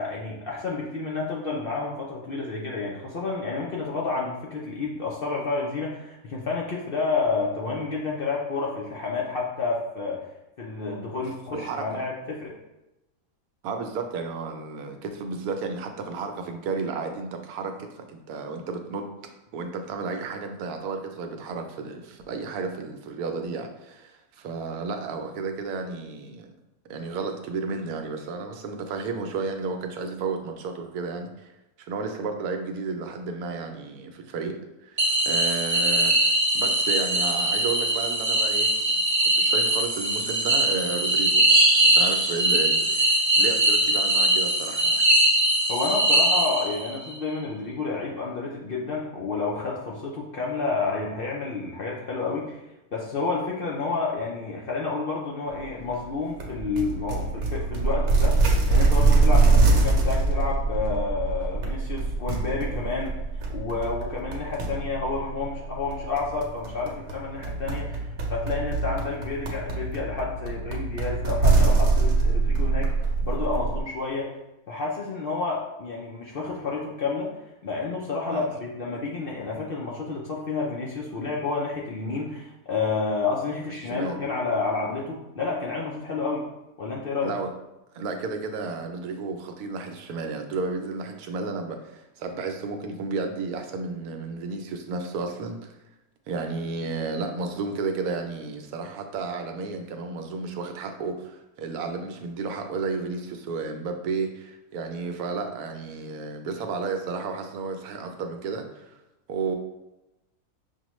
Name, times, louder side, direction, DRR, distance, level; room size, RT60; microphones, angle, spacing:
voice 1, 0.0-10.2 10.6-12.5 45.7-52.6 52.9-63.2 63.5-74.3 74.7-77.3 77.6-86.4 86.8-87.3, left 4 dB, 60° left, -3 dB, 0.6 m, -30 dB
voice 2, 11.5-12.0 13.6-19.1 19.5-26.5 26.9-31.5 31.8-39.0 39.4-41.4 41.8-45.1 78.3-78.5 83.8-84.2 87.2-87.5 87.9-95.7 96.3-109.0 109.3-109.6, right 4 dB, 85° right, 5 dB, 1.1 m, -32 dB
sound 1, 35.0-46.9, right 1 dB, 30° right, 0.6 m, -21 dB
sound 2, 56.4-73.8, right 3 dB, 60° right, 0.9 m, -24 dB
6.1 x 2.2 x 3.0 m, 0.97 s
omnidirectional pair, 1.6 m